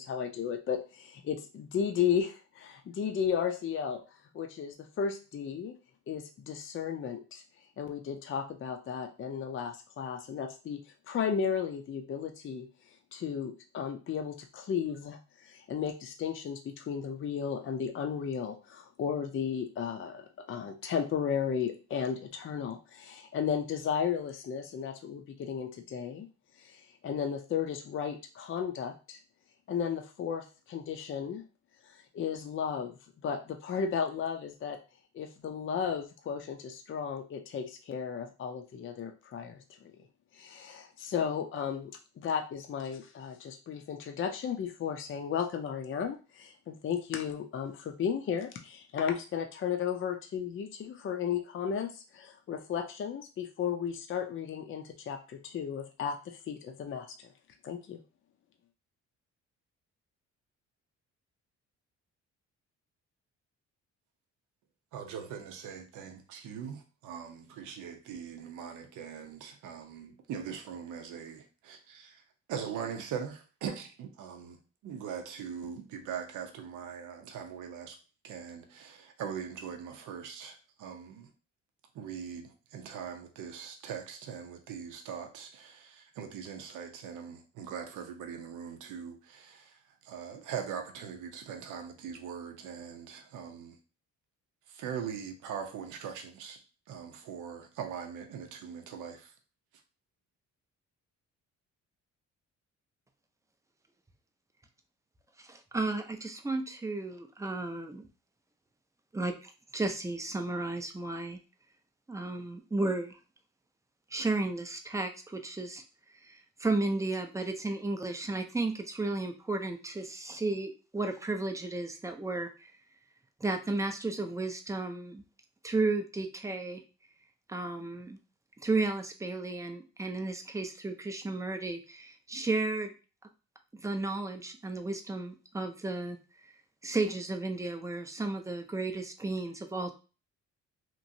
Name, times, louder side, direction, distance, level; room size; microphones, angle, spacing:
voice 1, 0.0-4.0 4.3-5.7 6.1-7.4 7.8-10.8 11.1-12.7 13.1-26.3 26.6-29.2 29.7-31.4 31.9-32.9 33.2-34.8 35.1-39.9 40.3-41.9 42.2-57.3 57.6-58.0, left 7 dB, 45° left, 0.5 m, -34 dB
voice 2, 64.9-78.0 78.2-81.3 81.9-93.8 94.7-99.4, right 7 dB, 85° right, 0.6 m, -41 dB
voice 3, 105.4-108.1 109.1-111.4 112.1-113.2 114.1-115.8 116.2-122.7 123.4-125.2 125.6-126.8 127.5-128.2 128.6-132.9 133.7-136.2 136.4-136.5 136.8-139.9, right 2 dB, 10° right, 0.5 m, -33 dB
3.0 x 2.6 x 2.6 m
cardioid pair, 90°, 30 cm